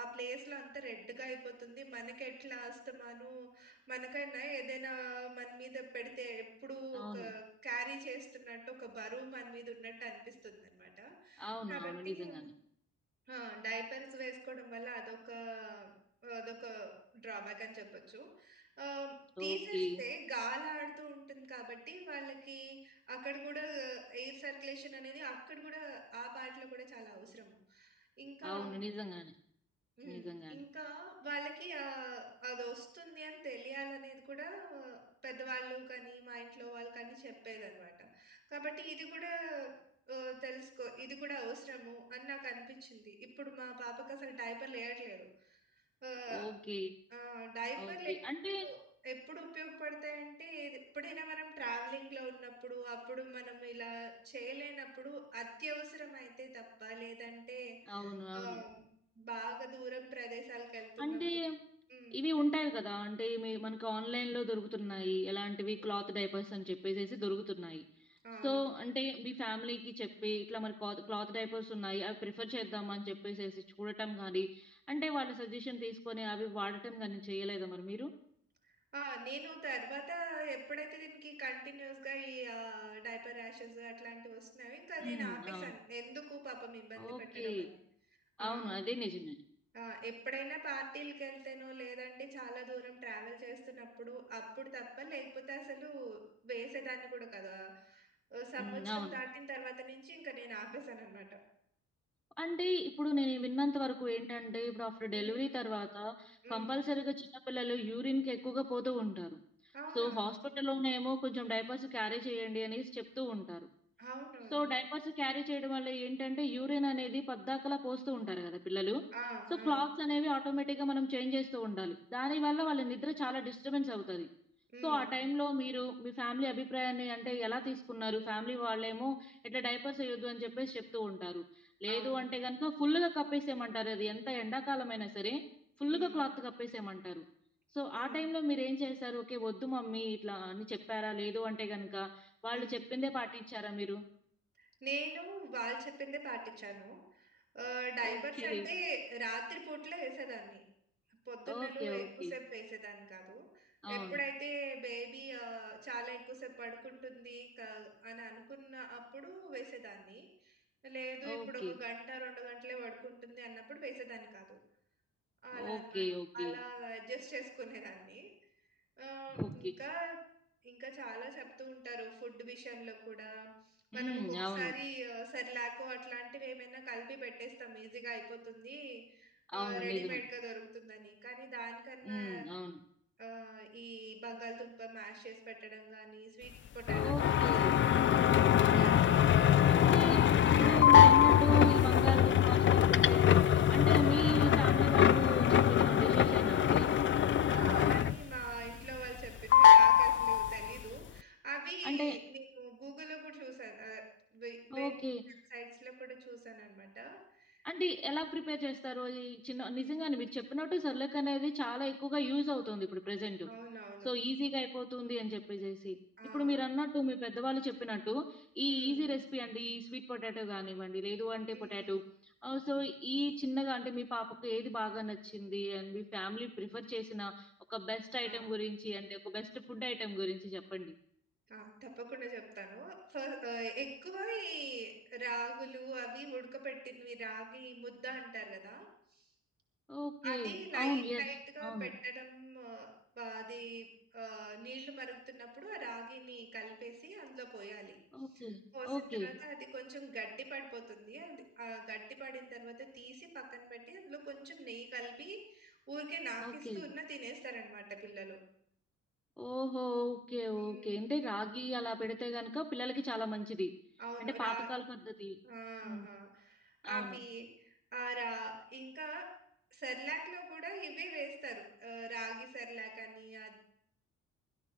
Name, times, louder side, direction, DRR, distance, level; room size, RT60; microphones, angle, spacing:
voice 1, 0.0-12.5 13.3-15.9 16.2-28.8 30.0-39.8 40.1-45.6 46.0-46.5 47.1-48.1 48.4-48.8 49.0-58.9 59.2-61.3 61.9-62.2 65.8-65.9 68.2-68.7 78.9-87.8 88.4-88.8 89.7-101.4 103.3-103.5 105.1-105.4 106.4-106.7 109.7-110.3 114.0-114.6 119.1-119.8 124.7-125.2 131.9-132.2 135.9-136.2 137.9-138.3 142.5-142.9 144.6-150.6 151.2-160.6 160.8-164.6 165.4-166.0 166.3-168.3 169.0-170.3 170.6-173.5 173.9-182.5 183.2-187.5 187.8-188.3 188.7-189.6 190.6-190.8 194.0-194.3 197.5-204.1 204.3-204.9 205.5-207.6 213.4-214.1 216.2-216.6 218.7-219.1 221.5-222.0 228.2-228.4 231.5-239.2 240.2-248.0 248.2-258.4 260.5-261.1 264.0-264.7 265.4-269.4 269.7-273.6, right 3 dB, 35° right, 3 dB, 6.7 m, -44 dB
voice 2, 6.9-7.3 11.4-12.5 19.4-20.0 28.4-29.3 30.0-30.6 46.3-46.9 47.8-48.7 57.9-58.6 61.0-61.6 62.1-68.2 68.4-78.1 85.0-85.7 87.0-87.7 88.4-89.4 98.6-99.1 102.4-113.7 114.5-119.0 119.5-124.3 124.8-135.4 135.8-137.2 137.7-144.0 148.0-148.7 151.5-152.3 153.8-154.1 161.2-161.7 165.5-166.6 169.3-169.7 173.9-174.7 179.5-180.2 182.0-182.8 186.9-187.8 189.7-196.9 201.8-202.2 204.7-205.2 207.6-213.5 214.0-216.0 216.3-230.9 239.9-241.2 241.6-241.9 248.1-249.3 256.4-256.8 259.4-263.7 264.2-265.4 265.8-266.1 266.8-267.1, left 1 dB, 5° left, 5 dB, 1.2 m, -38 dB
sound 1, 186.9-198.4 198.7-199.3 199.5-200.8, left 10 dB, 40° left, 0.5 m, -24 dB
27.0 x 16.5 x 2.3 m, 0.64 s
cardioid pair, 90°, 30 cm